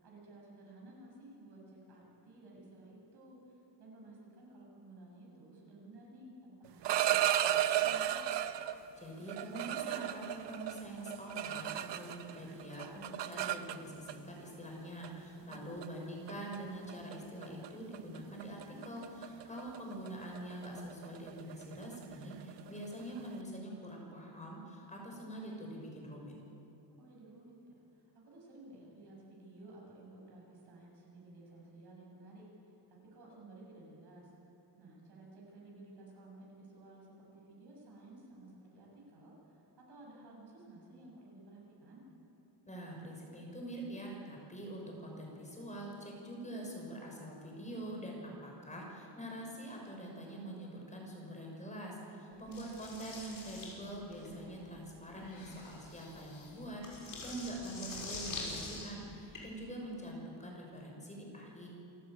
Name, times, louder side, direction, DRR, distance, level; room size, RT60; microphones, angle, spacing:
voice 1, 0.0-8.2 15.4-15.8 26.9-32.5 32.9-34.3 34.8-42.0 52.1-52.7, right 2 dB, 65° right, -3 dB, 7.4 m, -55 dB
sound 1, 6.6-8.8 9.3-12.3 12.6-14.1 15.0-15.2 15.5-15.8 16.3-16.6 16.9-17.1 17.4-17.7 17.9-23.3, right 12 dB, 85° right, 1.0 m, -34 dB
voice 2, 9.0-26.3 42.7-61.7, right 1 dB, 15° left, -1 dB, 5.9 m, -45 dB
sound 2, 52.5-59.4, left 3 dB, 50° left, 6.3 m, -45 dB
28.0 x 12.5 x 9.1 m, 2.9 s
cardioid pair, 130°, 42 cm